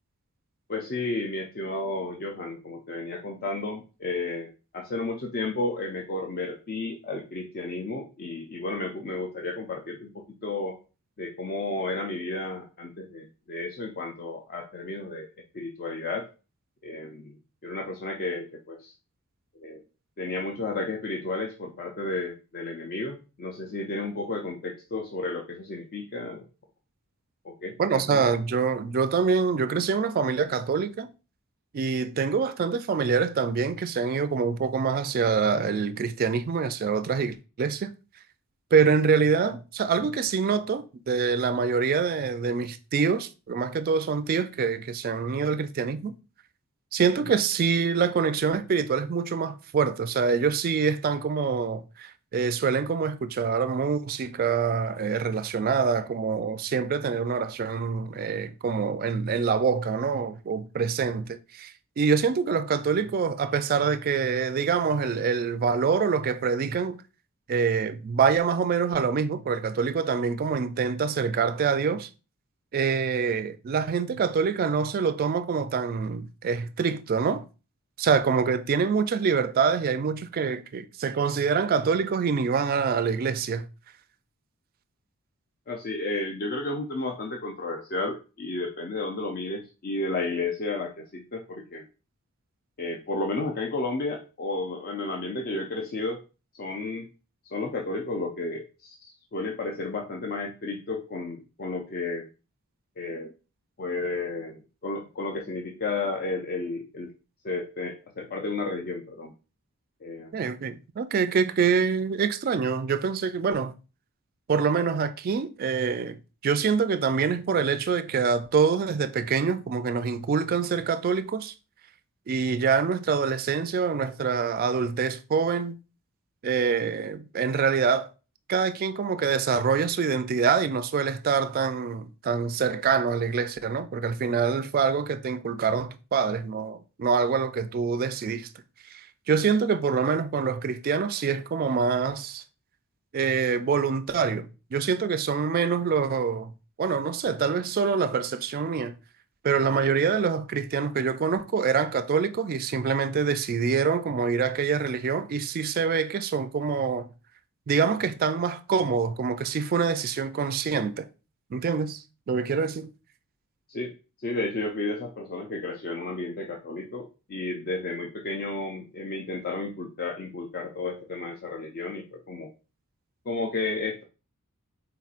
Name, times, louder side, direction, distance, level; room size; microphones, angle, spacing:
voice 1, 0.7-10.8 11.2-15.3 15.5-16.2 16.8-17.4 17.6-18.9 19.6-19.8 20.2-26.4 27.4-28.3 85.7-91.9 92.8-96.2 96.6-97.1 97.5-102.3 103.0-103.3 103.8-107.1 107.4-109.3 110.0-110.4 163.7-172.5 173.3-174.0, left 2 dB, 40° left, 0.5 m, -32 dB
voice 2, 27.8-31.1 31.7-37.9 38.7-46.1 46.9-61.7 62.0-67.0 67.5-72.1 72.7-77.4 78.0-83.7 110.3-113.7 114.5-121.5 122.3-125.7 126.4-128.1 128.5-138.5 138.9-142.4 143.1-146.5 146.8-148.9 149.4-157.1 157.7-161.1 161.5-162.0 162.3-162.9, right 5 dB, 40° right, 0.3 m, -25 dB
4.2 x 4.0 x 2.4 m
head